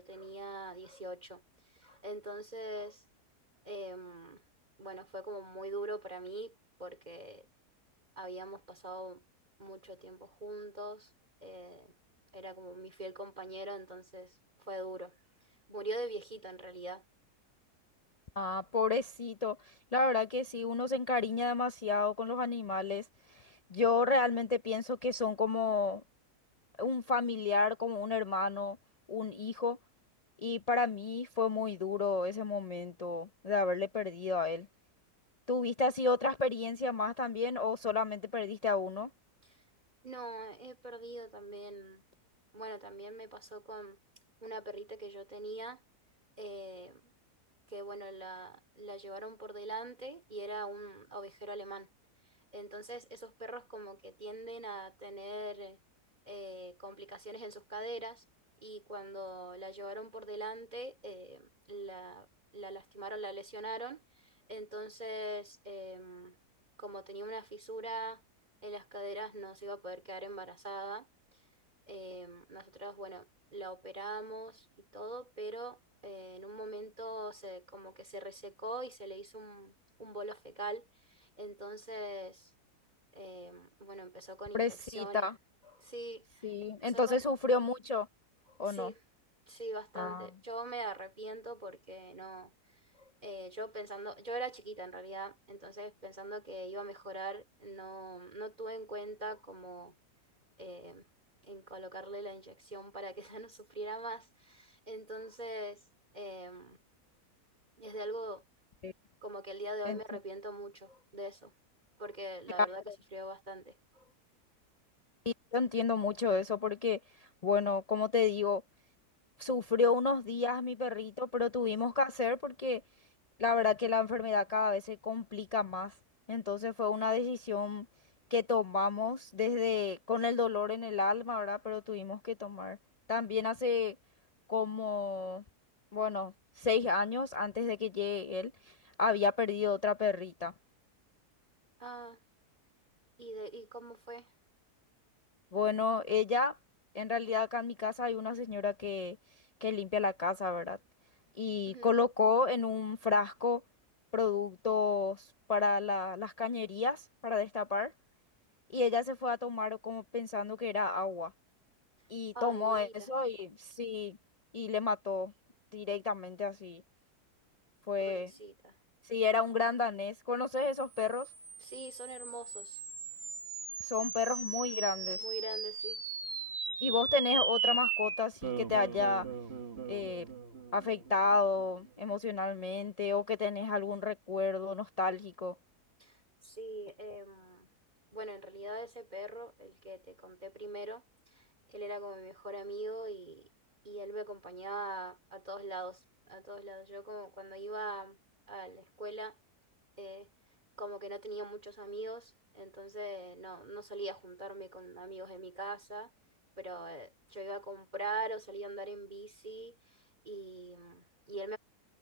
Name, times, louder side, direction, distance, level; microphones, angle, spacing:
voice 1, 0.0-1.4 1.7-3.0 3.6-4.4 4.8-6.5 6.8-7.4 8.2-9.2 9.6-11.1 11.4-11.9 12.3-15.2 15.7-17.0 39.4-39.6 40.0-42.0 42.5-44.0 44.4-45.8 46.4-47.1 47.7-51.9 52.5-55.8 56.3-58.2 58.6-62.3 62.5-66.4 66.8-68.2 68.6-71.1 71.9-74.7 74.9-79.7 80.0-82.5 83.1-85.3 85.6-86.5 86.9-87.2 88.5-89.0 89.5-92.5 92.9-99.9 100.6-101.0 101.4-105.8 106.1-106.8 107.8-108.4 109.2-111.5 112.0-112.8 113.1-114.1 141.8-142.2 143.2-144.3 151.6-151.9 162.3-163.1 168.0-168.8 171.6-172.8 175.2-176.0 186.0-186.2 186.4-187.7 188.1-193.5 193.8-198.2 198.5-199.4 200.0-200.3 200.8-206.1 206.6-211.6, right 1 dB, 25° right, 2.8 m, -43 dB
voice 2, 18.4-23.0 23.3-26.0 26.8-28.8 29.1-29.8 30.4-34.7 35.5-39.1 84.5-85.3 86.4-88.1 88.6-88.9 90.0-90.3 108.8-108.9 109.9-110.0 112.9-113.0 115.3-117.0 117.4-118.6 119.4-122.8 123.4-125.9 126.3-127.9 128.3-132.8 133.1-133.9 134.5-135.4 135.9-140.5 145.5-146.6 146.9-149.2 149.6-150.8 151.4-153.6 154.1-157.9 158.7-161.3 162.1-164.2 164.5-165.3 165.7-166.8 167.9-168.3 169.0-171.3 173.8-175.2 176.8-179.3 179.9-180.3 180.7-185.5, left 4 dB, 45° left, 0.4 m, -31 dB
sound 1, 171.0-181.6, right 5 dB, 40° right, 1.6 m, -37 dB
omnidirectional pair, 1.7 m